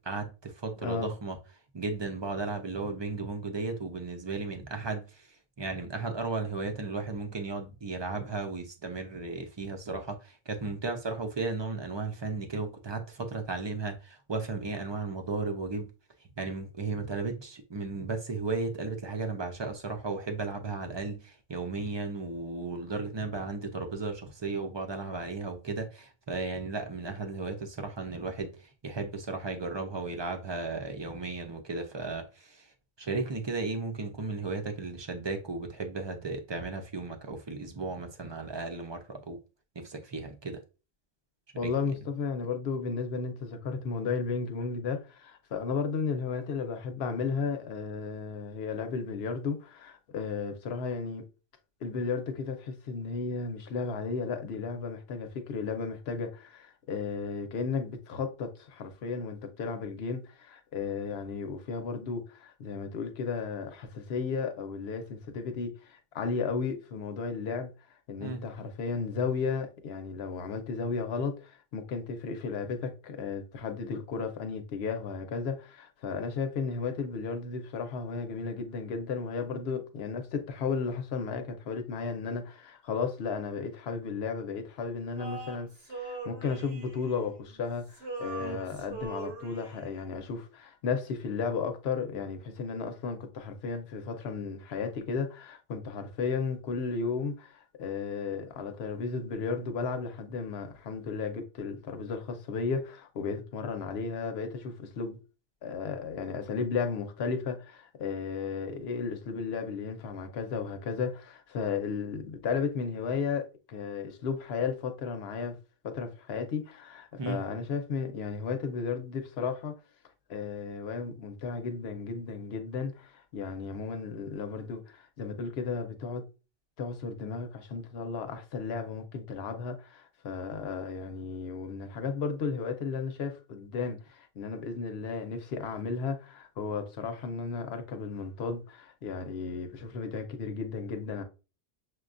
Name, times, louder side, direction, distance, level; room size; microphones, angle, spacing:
voice 1, 0.0-1.4 1.7-5.3 5.6-15.9 16.4-28.5 28.8-32.7 33.0-39.4 39.8-40.6 41.6-41.7 68.2-68.4 88.4-88.6 117.2-117.4, right 3 dB, 35° right, 0.5 m, -35 dB
voice 2, 0.8-1.1 41.6-51.3 51.8-67.7 68.1-105.2 105.6-115.6 115.8-119.8 120.3-126.3 126.8-141.2, left 5 dB, 85° left, 0.9 m, -34 dB
Male singing, 85.2-87.6 87.9-90.1, right 3 dB, 90° right, 1.2 m, -41 dB
6.2 x 2.2 x 2.5 m
omnidirectional pair, 1.0 m